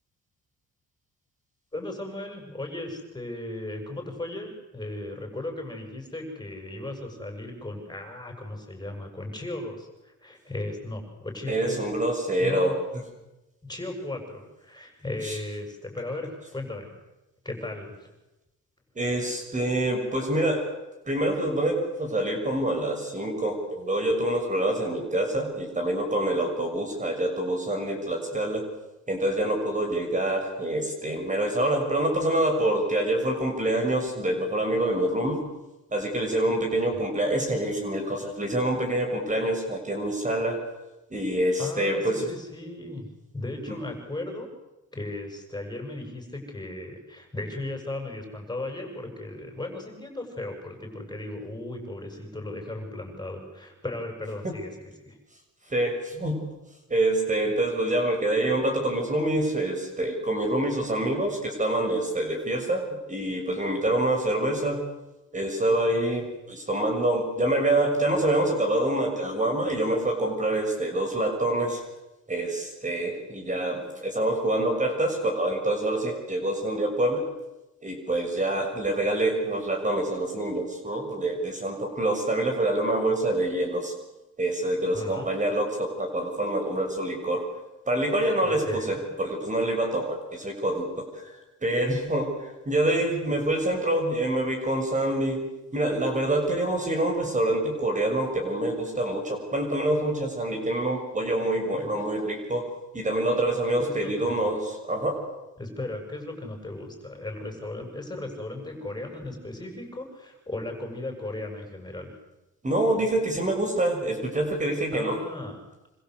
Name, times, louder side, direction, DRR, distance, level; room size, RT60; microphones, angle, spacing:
voice 1, 1.7-11.8 12.4-12.7 13.6-16.9 17.4-18.1 36.9-37.0 41.6-43.1 43.3-44.5 44.9-55.2 84.9-85.3 88.4-89.1 101.7-101.9 103.8-104.5 105.6-112.1 114.9-115.6, left 2 dB, 15° left, 3 dB, 7.9 m, -36 dB
voice 2, 11.5-12.7 15.2-15.4 18.9-20.7 21.1-28.6 29.1-35.4 35.9-40.6 41.1-42.3 43.7-43.8 54.4-54.5 55.7-56.4 56.9-64.8 65.3-71.8 72.3-77.2 77.8-83.9 84.4-87.4 87.9-95.4 95.7-102.7 102.9-105.1 112.6-115.2, right 1 dB, 25° right, 3 dB, 6.8 m, -26 dB
27.0 x 25.5 x 8.2 m, 1.0 s
cardioid pair, 90°, 30 cm